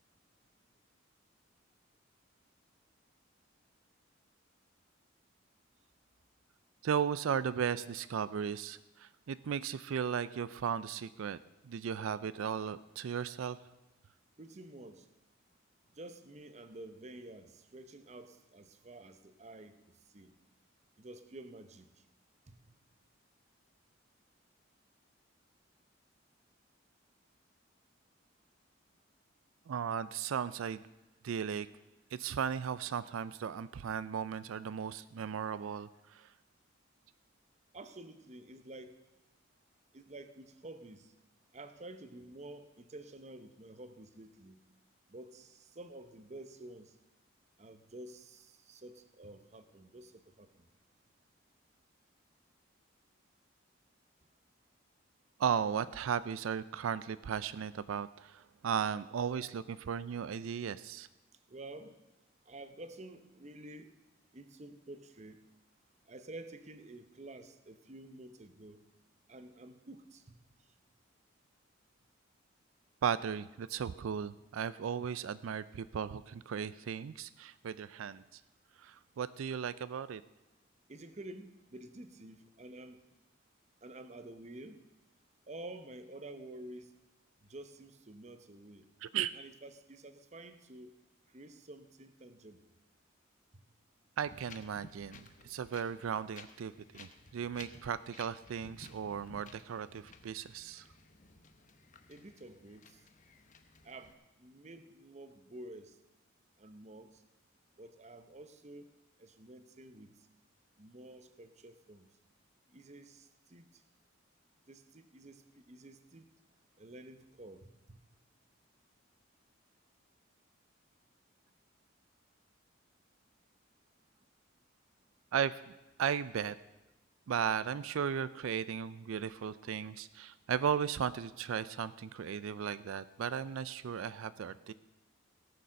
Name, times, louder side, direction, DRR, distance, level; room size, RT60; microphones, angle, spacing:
voice 1, 6.8-11.4 11.6-13.6 29.7-30.8 31.2-31.7 32.1-36.3 55.4-61.1 73.0-78.4 78.8-80.2 89.0-89.3 94.2-100.9 125.3-125.6 126.0-126.6 127.3-134.7, right 7 dB, 90° right, 16 dB, 0.4 m, -36 dB
voice 2, 14.4-15.1 15.9-20.3 21.0-22.0 22.5-22.6 37.7-39.0 39.9-41.1 41.5-44.6 45.1-47.0 47.6-50.7 61.5-62.0 62.4-63.9 64.3-65.4 66.1-68.8 69.3-70.7 80.9-83.0 83.8-84.8 85.5-86.9 87.4-88.9 89.3-90.9 91.3-92.7 93.5-93.6 102.1-103.0 103.8-106.0 106.6-107.2 107.8-108.9 109.2-110.3 110.8-112.1 112.7-113.8 114.7-116.3 116.8-118.0, right 2 dB, 35° right, 9 dB, 0.8 m, -50 dB
Wind, 94.2-104.1, left 4 dB, 40° left, 0.8 m, -56 dB
17.0 x 6.9 x 6.3 m, 0.99 s
head